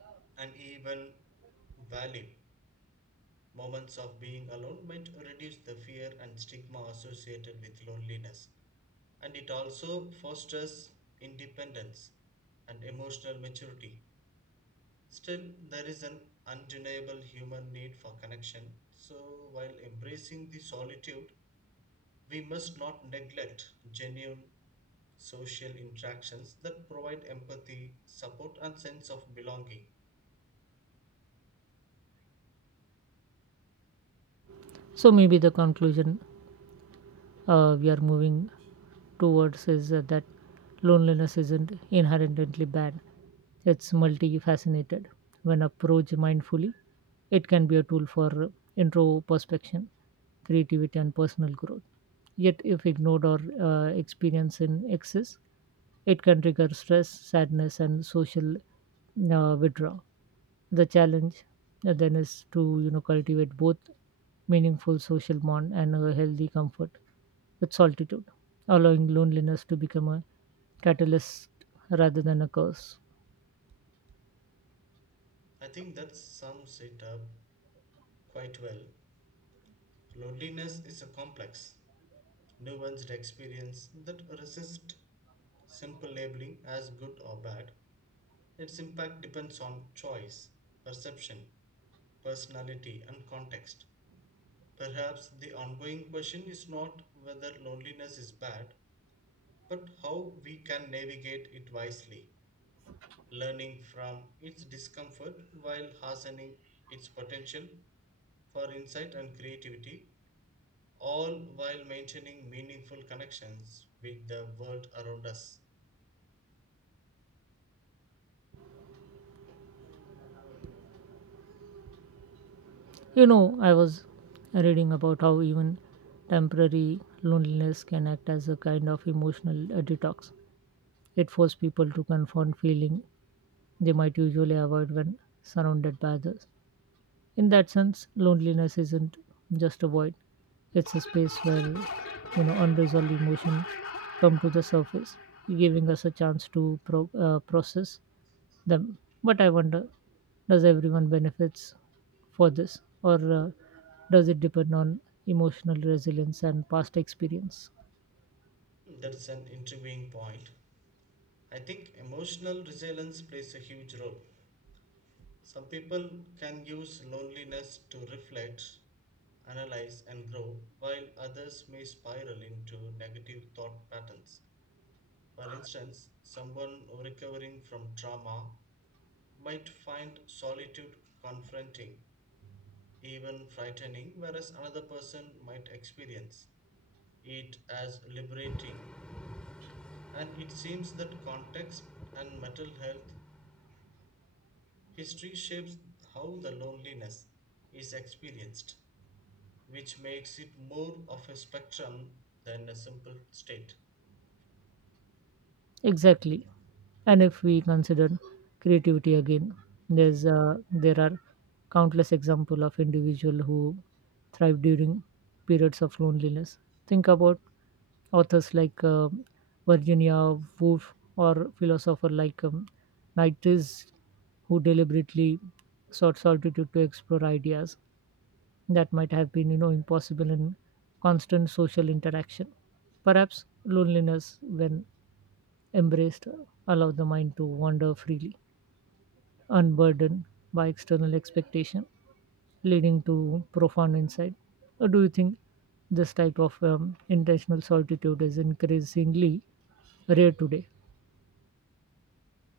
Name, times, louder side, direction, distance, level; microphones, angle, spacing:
voice 1, 0.4-1.2 1.8-2.4 3.5-8.5 9.2-10.9 11.2-12.1 12.7-14.0 15.1-21.3 22.3-24.6 25.2-29.9 75.6-77.4 78.3-79.0 80.1-81.8 82.6-85.1 85.7-87.8 88.6-90.5 90.8-91.5 92.2-93.8 94.8-98.8 99.7-102.3 103.3-107.8 108.5-110.1 111.0-115.6 158.9-160.6 161.5-164.5 165.4-168.8 169.4-174.4 175.4-178.6 179.4-182.0 183.0-186.4 187.2-188.9 190.1-193.1 195.0-197.2 197.7-198.8 199.7-203.8, right 2 dB, 40° right, 4.9 m, -43 dB
voice 2, 34.5-36.4 37.4-38.5 39.2-40.2 40.8-43.0 43.6-45.1 45.4-46.7 47.3-48.5 48.8-49.9 50.5-51.8 52.4-55.4 56.1-58.6 59.2-60.0 60.7-61.4 61.8-63.8 64.5-66.9 67.7-68.2 68.7-70.2 70.8-71.5 71.9-73.0 118.7-118.8 119.9-120.8 121.1-121.2 121.6-121.8 122.9-124.1 124.5-125.8 126.3-130.3 131.2-133.0 133.8-135.2 135.4-136.4 137.4-139.1 139.5-140.1 140.7-141.9 142.4-143.6 144.2-145.2 145.5-148.0 148.7-149.0 149.2-149.9 150.5-151.7 152.4-153.5 153.9-155.0 155.3-157.7 175.4-175.6 205.8-206.4 207.1-208.4 208.6-209.6 209.9-211.2 211.7-213.8 214.4-215.0 215.5-216.6 216.9-217.4 218.1-219.2 219.7-222.7 223.2-223.8 224.5-225.5 225.9-227.7 228.7-230.5 231.0-232.5 233.1-234.8 235.7-238.3 239.5-240.2 240.5-241.8 242.6-244.3 244.8-245.4 245.9-249.4 250.1-250.6, right 7 dB, 70° right, 0.3 m, -25 dB
sound 1, 140.7-146.0, left 3 dB, 80° left, 2.4 m, -39 dB
sound 2, 188.4-194.1, equal, 5° left, 6.6 m, -49 dB
head